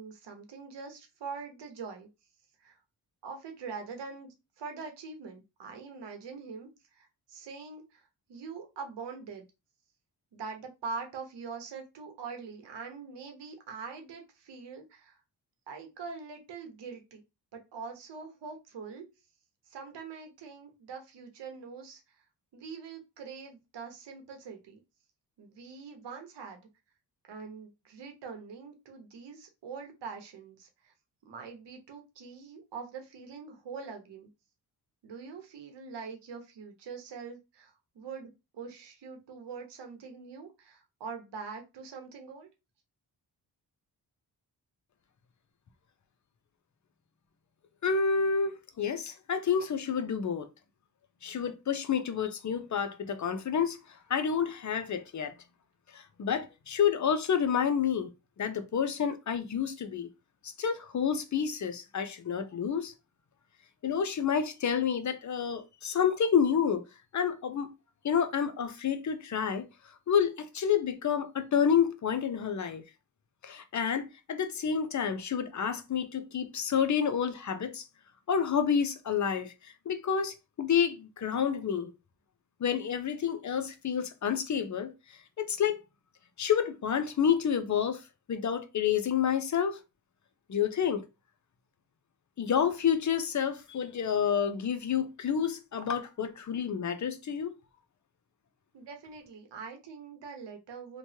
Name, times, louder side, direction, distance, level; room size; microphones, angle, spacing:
voice 1, 0.0-2.1 2.6-2.8 3.2-9.4 10.3-15.2 15.7-17.2 17.5-19.0 19.7-22.2 22.5-24.8 25.4-26.7 27.3-30.9 31.2-34.3 35.0-42.5 98.7-101.0, right 5 dB, 85° right, 0.9 m, -43 dB
voice 2, 47.8-50.5 51.2-53.8 54.1-55.3 55.9-58.1 58.4-60.1 60.4-62.9 63.8-66.8 67.1-67.7 68.0-69.7 70.1-72.8 73.4-77.9 78.3-81.9 82.6-85.8 86.4-88.0 88.3-89.8 90.5-91.1 92.4-97.5, left 7 dB, 45° left, 0.6 m, -29 dB
3.0 x 2.3 x 2.7 m
cardioid pair, 65°, 41 cm